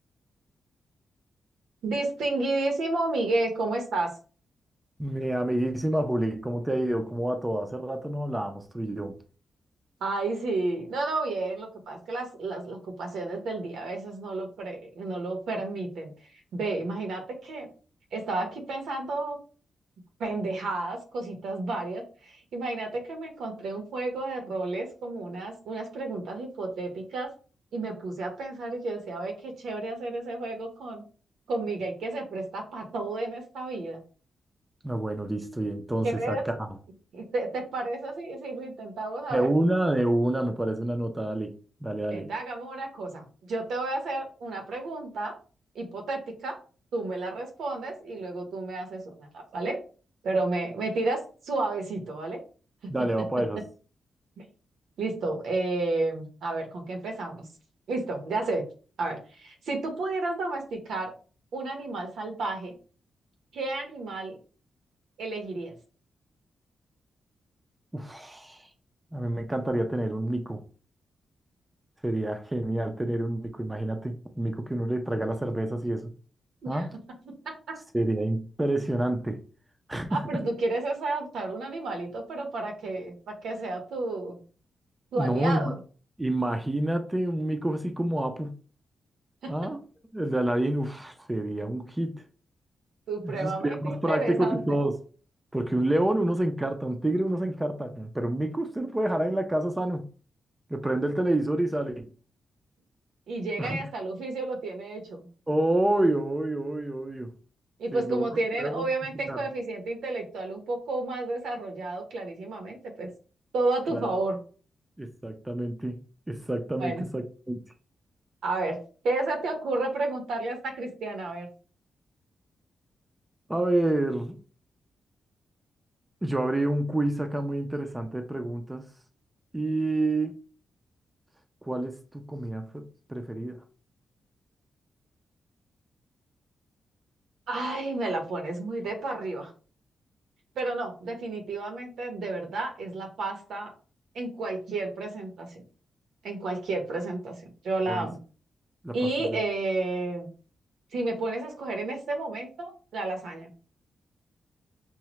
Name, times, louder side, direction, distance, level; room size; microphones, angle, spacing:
voice 1, 1.8-4.1 10.0-16.1 16.5-17.7 18.1-19.4 20.2-27.3 27.7-31.0 31.5-34.0 36.0-36.4 37.1-39.5 42.1-45.4 45.7-46.6 46.9-49.8 50.2-52.4 52.8-52.9 54.4-54.5 55.0-57.5 57.9-58.6 59.0-61.1 61.5-62.7 63.5-64.4 65.2-65.7 76.6-76.9 77.3-77.8 80.1-84.4 85.1-85.8 89.4-89.5 93.1-94.6 103.3-105.3 107.8-113.1 113.5-114.4 116.8-117.0 118.4-118.8 119.0-121.5 137.5-139.5 140.5-143.7 144.1-145.6 146.2-148.2 148.9-150.3 150.9-153.5, right 2 dB, 85° right, 1.1 m, -31 dB
voice 2, 5.0-9.2 34.8-36.8 39.3-42.3 52.9-53.6 67.9-68.7 69.1-70.6 72.0-76.1 76.7-76.9 77.9-79.4 79.9-80.4 85.1-85.7 86.2-88.5 89.5-89.8 90.1-92.2 93.2-95.0 95.5-100.0 100.7-102.1 103.6-103.8 105.5-107.3 107.9-108.3 108.6-108.8 109.3-109.4 113.9-114.1 115.0-116.0 116.3-117.6 123.5-124.4 126.2-128.9 129.5-130.4 131.6-133.6 147.9-148.1 148.8-149.4, right 1 dB, 10° right, 0.4 m, -28 dB
5.6 x 2.1 x 3.0 m
wide cardioid pair, 160°, 0 cm